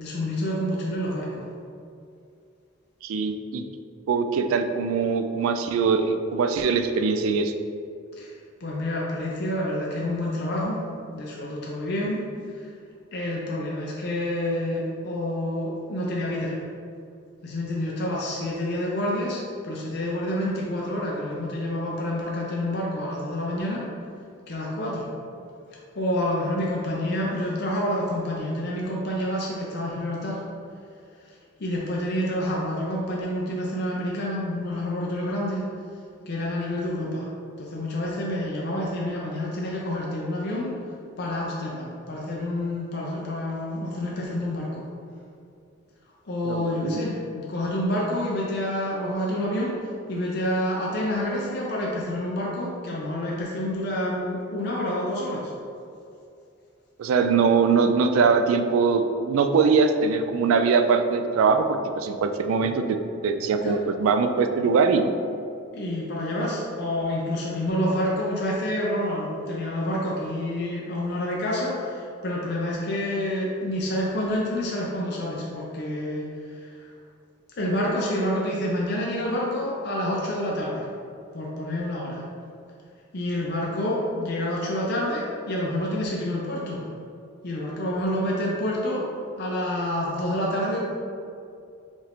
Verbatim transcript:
de suministro de combustible en los barcos. Sí, ¿y por qué tal? ¿Cómo, cómo ha sido, cómo ha sido la experiencia en eso? Pues mira, la experiencia, la verdad es que es un buen trabajo, de sueldo está muy bien. El problema es que o no tenía vida. Es decir, yo estaba siete días de guardias, pero siete días de guardias veinticuatro horas, que lo mismo te llamaban para embarcarte en un barco a las dos de la mañana que a las cuatro. O a lo mejor mi compañía, yo trabajaba en las dos compañías, yo tenía mi compañía base que estaba en Gibraltar y después tenía que trabajar con otra compañía multinacional americana, unos laboratorios grandes, que eran a nivel de Europa. Entonces muchas veces me llamaban y decían, mira, mañana tienes que cogerte un avión para Ámsterdam, para hacer, un, para, hacer, para hacer una inspección de un barco. O yo qué sé, cógete un barco y vete a, o cógete un avión y vete a Atenas, a Grecia, para inspeccionar un barco que a lo mejor la inspección dura una hora o dos horas. O sea, no, no, no te daba tiempo, no podías tener como una vida aparte del trabajo porque pues en cualquier momento te, te decían como pues vamos para este lugar y... Y para allá vas, o incluso mismo los barcos, muchas veces, bueno, tenían los barcos aquí a una hora de casa, pero el problema es que ni sabes cuándo entras ni sabes cuándo sales, porque el barco, si el barco te dice mañana llega el barco a las ocho de la tarde, por poner una hora, y el barco llega a las ocho de la tarde y a lo mejor no tiene sitio en el puerto. Y el barco a lo mejor lo mete en el puerto a las dos de la tarde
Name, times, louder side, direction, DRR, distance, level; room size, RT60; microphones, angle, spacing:
voice 1, 0.0-1.5 8.2-8.3 8.6-10.9 11.1-12.7 13.1-16.6 17.4-23.8 24.5-25.1 26.0-30.4 31.3-35.7 36.3-37.3 37.6-40.8 41.2-44.9 46.2-55.5 63.6-63.8 65.7-76.9 77.6-80.9 81.3-82.2 83.1-86.8 87.4-89.1 89.4-90.8, left 1 dB, 55° left, -4 dB, 0.5 m, -28 dB
voice 2, 3.0-3.6 4.1-7.5 46.4-47.0 57.0-63.0 63.2-65.1, right 5 dB, 90° right, 7 dB, 0.3 m, -22 dB
5.1 x 2.5 x 3.5 m, 2.5 s
head